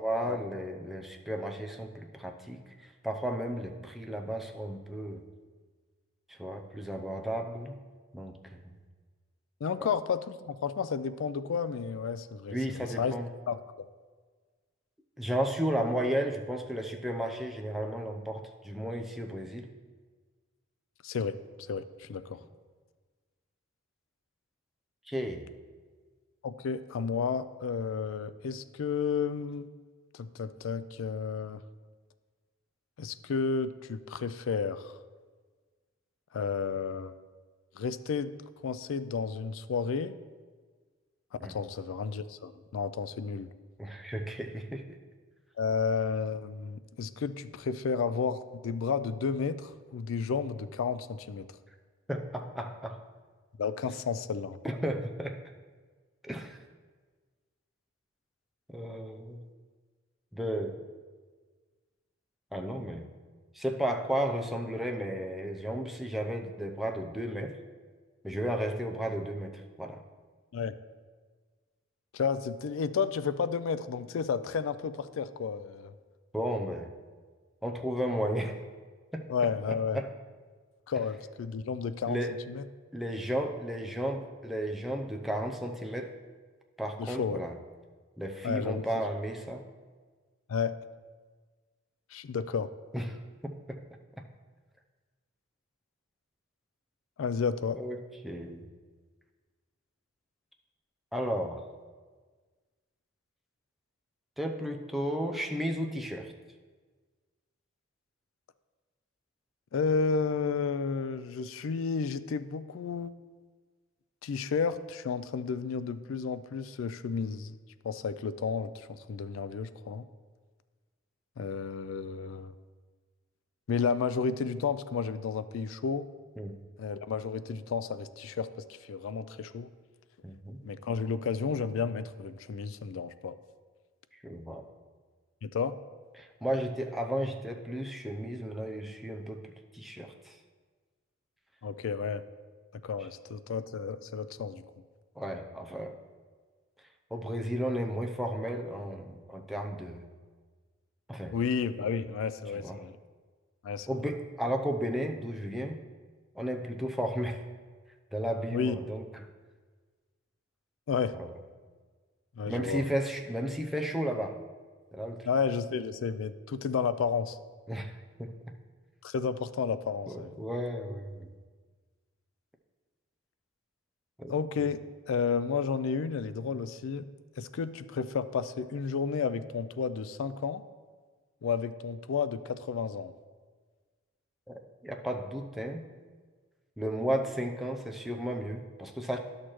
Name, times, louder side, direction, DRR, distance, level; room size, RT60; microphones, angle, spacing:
voice 1, 0.0-2.6 3.0-5.2 6.3-7.8 8.1-8.6 9.8-9.9 12.5-13.3 15.2-19.7 25.1-25.4 41.4-41.5 43.8-44.8 52.1-53.0 54.6-55.4 56.2-56.6 58.7-59.4 60.3-60.8 62.5-63.1 63.6-67.5 68.2-70.0 76.3-76.9 77.6-78.6 79.1-79.3 79.9-80.1 82.1-82.4 82.9-86.1 86.8-87.6 88.2-89.6 92.9-93.2 93.4-93.8 97.7-98.0 98.2-98.6 101.1-101.6 104.4-106.3 126.4-126.6 130.2-130.6 134.2-134.6 136.1-139.4 139.7-140.3 145.2-146.0 147.1-150.1 151.1-151.3 152.5-152.8 153.9-155.8 156.4-157.4 158.1-159.2 161.1-161.3 162.5-164.3 164.9-165.3 167.7-167.9 168.2-168.3 170.1-171.3 174.2-174.3 184.8-185.8 186.8-189.2, equal, ahead, 2 dB, 0.5 m, -33 dB
voice 2, 9.6-13.1 13.5-13.9 21.0-22.4 26.4-29.7 30.1-31.6 33.0-34.9 36.3-37.2 37.8-38.3 38.6-40.1 41.5-43.5 45.6-48.4 48.6-51.5 53.6-54.6 70.5-70.7 72.1-75.9 79.3-80.0 80.9-82.2 82.5-82.6 87.0-87.4 88.4-88.8 90.5-90.8 92.1-92.7 97.2-97.8 109.7-113.1 114.2-117.5 117.8-120.0 121.4-122.5 123.7-126.1 126.8-128.5 128.9-129.7 130.6-133.4 135.4-135.7 141.6-142.2 142.8-144.6 151.3-153.0 153.6-154.1 158.5-158.8 160.9-161.1 162.4-162.9 165.3-167.4 169.0-170.3 174.3-174.8 175.1-177.0 177.4-180.6 181.4-183.1, left 6 dB, 70° left, 13 dB, 0.4 m, -32 dB
11.5 x 6.4 x 3.0 m, 1.4 s
head